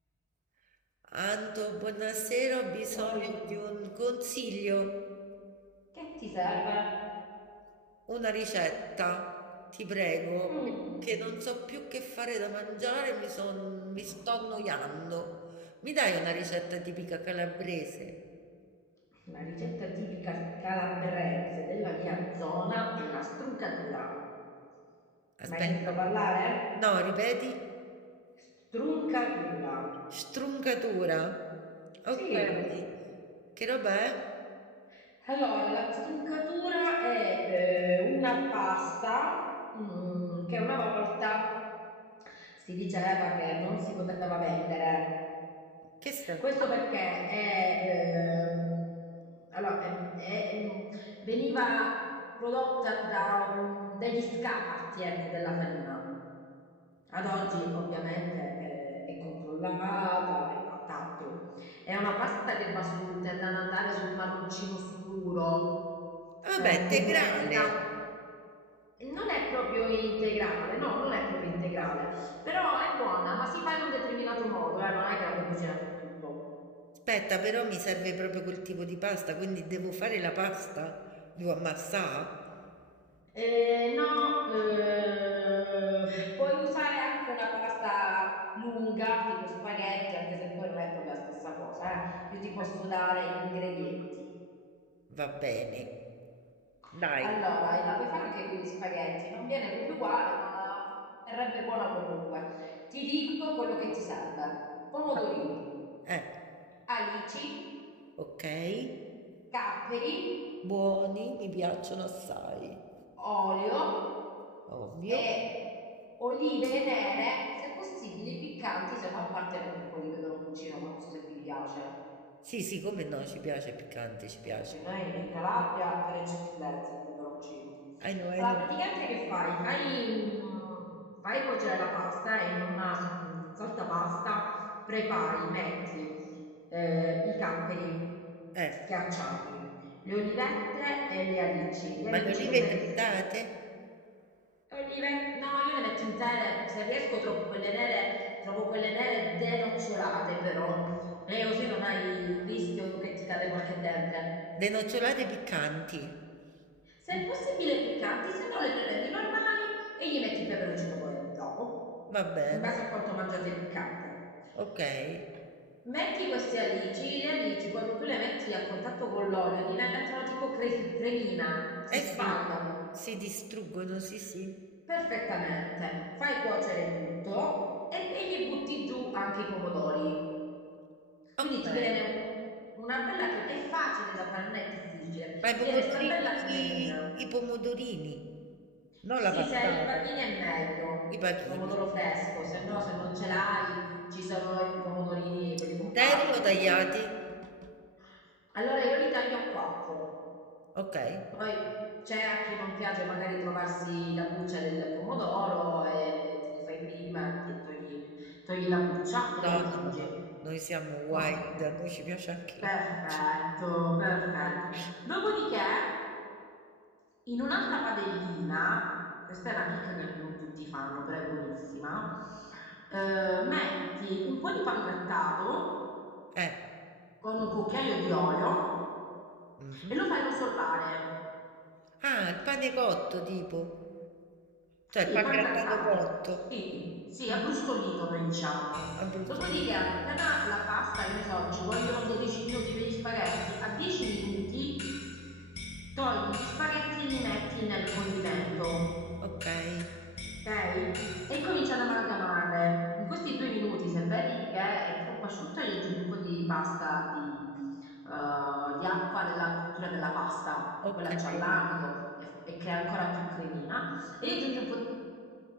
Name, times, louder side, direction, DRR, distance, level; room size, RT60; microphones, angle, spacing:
voice 1, 1.1-5.0 8.1-9.3 9.7-10.7 11.0-18.2 25.4-25.7 26.8-27.6 30.1-31.4 32.0-32.8 33.6-34.3 46.0-46.4 66.4-67.7 77.1-81.0 81.4-82.4 92.6-92.7 95.1-95.9 96.9-97.4 106.1-106.3 108.2-108.9 110.6-112.8 114.7-115.3 122.5-124.7 128.0-128.6 138.5-138.8 142.1-143.6 154.6-156.1 157.1-157.2 162.1-162.8 164.5-165.2 171.9-172.4 173.0-174.6 181.4-181.9 185.4-188.2 189.0-190.1 191.1-191.8 195.8-197.7 200.7-201.3 209.4-210.1 210.4-212.7 213.1-213.2 214.7-214.9 226.4-226.6 229.6-230.0 232.0-233.8 234.9-236.5 237.3-237.4 239.0-239.3 249.2-249.9 260.8-261.0 261.3-261.6 264.2-264.4, right 4 dB, 40° right, 9 dB, 0.5 m, -33 dB
voice 2, 2.9-3.4 5.9-6.9 10.4-11.1 14.1-14.2 19.3-24.1 25.4-26.6 28.7-29.9 32.2-32.6 34.9-39.4 39.7-41.5 42.3-45.1 46.0-48.8 49.5-52.0 52.4-56.0 57.1-65.7 66.6-67.7 69.0-75.8 76.2-76.4 83.3-88.3 88.6-93.9 96.8-100.8 101.3-104.6 104.9-105.6 106.9-107.6 109.5-110.3 113.2-114.0 115.1-115.4 116.2-121.9 124.4-127.6 128.4-130.9 131.2-134.5 134.9-136.1 136.7-138.0 138.9-139.6 140.0-142.8 144.7-148.1 148.4-150.9 151.3-154.3 157.1-161.8 162.5-164.1 165.8-171.7 171.9-172.8 174.2-174.3 174.9-177.6 177.9-180.2 181.4-182.3 182.8-187.1 189.3-191.0 191.5-193.8 194.1-196.6 198.0-198.2 198.5-200.0 201.4-201.6 202.1-210.1 211.1-211.3 211.6-211.7 212.6-215.9 217.3-218.9 219.3-225.6 227.2-228.8 229.7-231.0 235.1-235.9 236.5-236.8 237.1-238.8 239.3-244.7 246.0-248.8 250.4-250.9 251.3-257.5 257.8-260.7 261.0-261.9 262.2-264.8, left 1 dB, 15° left, -4 dB, 1.7 m, -33 dB
sound 1, 238.7-251.4, left 2 dB, 30° left, 1.1 m, -43 dB
17.0 x 7.4 x 3.6 m, 2.2 s
head